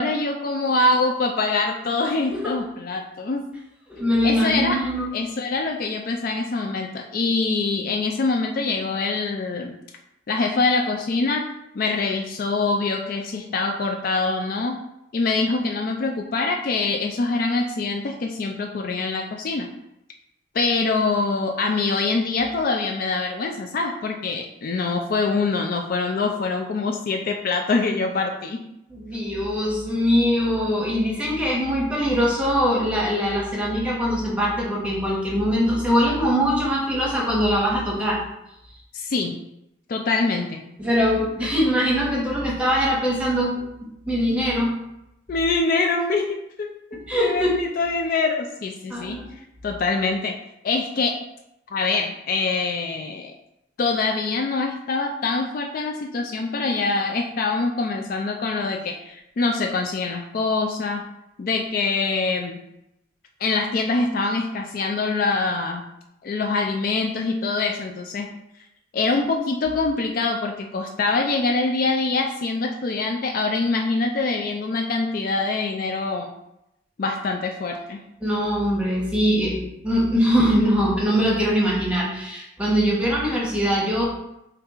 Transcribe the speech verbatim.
ahora yo cómo hago para pagar todos estos platos. Eso era, eso era lo que yo pensaba en ese momento. Y en ese momento llegó el, la jefa de la cocina, me revisó, vio que si estaba cortado o no, y me dijo que no me preocupara, que esos eran accidentes que siempre ocurrían en la cocina. Pero a mí hoy en día todavía me da vergüenza, ¿sabes? Porque no fue uno, no fueron dos, fueron como siete platos que yo partí. Dios mío, y dicen que es muy peligroso la, la, la cerámica cuando se parte porque en cualquier momento se vuelve como mucho más filosa cuando la vas a tocar. Sí, totalmente. Pero imagino que tú lo que estabas era pensando, mi dinero. Mi dinero, mi, mi bendito dinero. Sí, sí, sí, ah. Totalmente. Es que, a ver, eh... todavía no estaba tan fuerte la situación, pero ya estábamos comenzando con lo de que no se consiguen las cosas, de que en las tiendas estaban escaseando la, los alimentos y todo eso. Entonces era un poquito complicado porque costaba llegar el día a día siendo estudiante. Ahora imagínate debiendo una cantidad de dinero bastante fuerte. No, hombre, sí, no, no, no me lo quiero ni imaginar. Cuando yo fui a la universidad, yo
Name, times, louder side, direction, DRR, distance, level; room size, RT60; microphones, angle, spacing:
voice 1, 0.0-3.5 4.2-4.8 5.1-9.7 10.3-11.4 11.7-14.8 15.1-19.7 20.5-28.6 38.9-39.4 39.9-40.6 45.3-49.2 49.6-50.4 50.6-51.2 51.7-53.3 53.8-61.0 61.4-62.6 63.4-65.9 66.2-68.3 68.9-76.3 77.0-78.0, left 3 dB, 45° left, 2 dB, 0.3 m, -24 dB
voice 2, 3.9-5.1 28.9-38.2 40.8-43.6 44.1-44.7 47.1-47.6 48.9-49.4 78.2-84.0, equal, 5° right, -4 dB, 0.8 m, -22 dB
4.4 x 2.4 x 3.5 m, 0.85 s
head